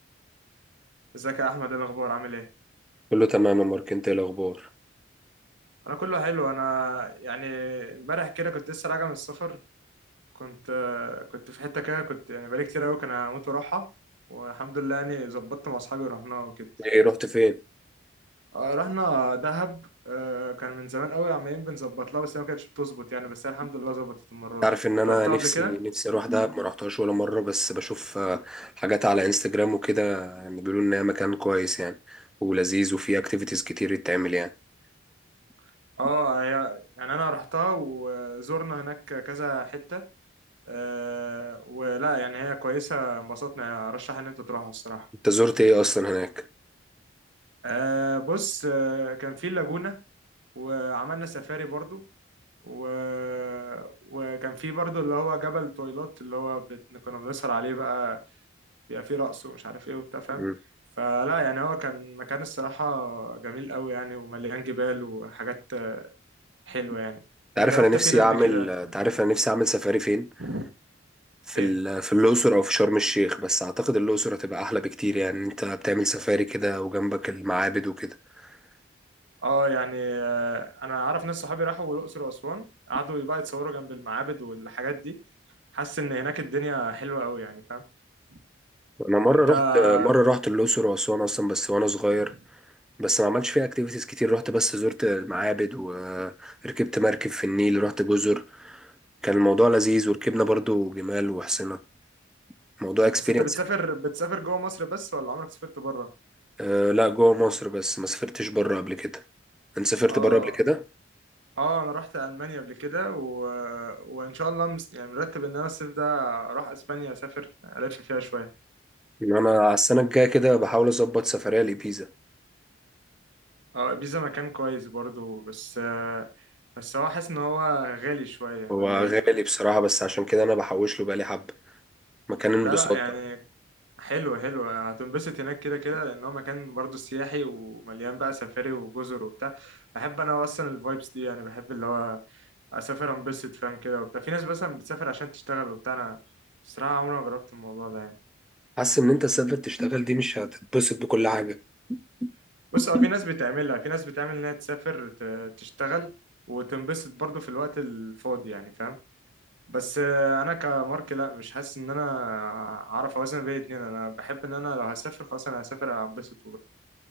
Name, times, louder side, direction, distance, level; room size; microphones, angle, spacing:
voice 1, 1.1-2.5 5.9-9.6 10.4-13.9 14.3-16.7 18.5-24.7 25.1-25.7 36.0-40.0 40.7-45.1 47.6-50.0 50.6-52.0 52.6-58.2 58.9-60.5 61.0-66.1 66.7-67.2 67.6-68.7 70.4-70.6 71.6-71.7 79.4-85.2 85.7-87.8 89.3-90.1 103.2-106.1 110.1-110.6 111.6-118.5 123.7-126.3 126.8-129.1 132.6-133.4 134.0-142.2 142.7-146.2 146.7-148.1 152.7-156.1 156.5-159.0 159.7-166.6, right 3 dB, 85° right, 1.9 m, -30 dB
voice 2, 3.1-4.7 16.8-17.6 24.6-34.5 45.2-46.4 60.4-60.5 67.6-70.3 71.5-78.1 89.0-92.3 93.0-98.9 99.2-101.8 102.8-103.5 106.6-109.1 109.8-110.8 119.2-122.1 128.7-131.4 132.3-132.8 148.8-151.6 151.9-152.0 152.9-153.1, equal, 5° right, 0.5 m, -24 dB
12.0 x 9.0 x 2.9 m
head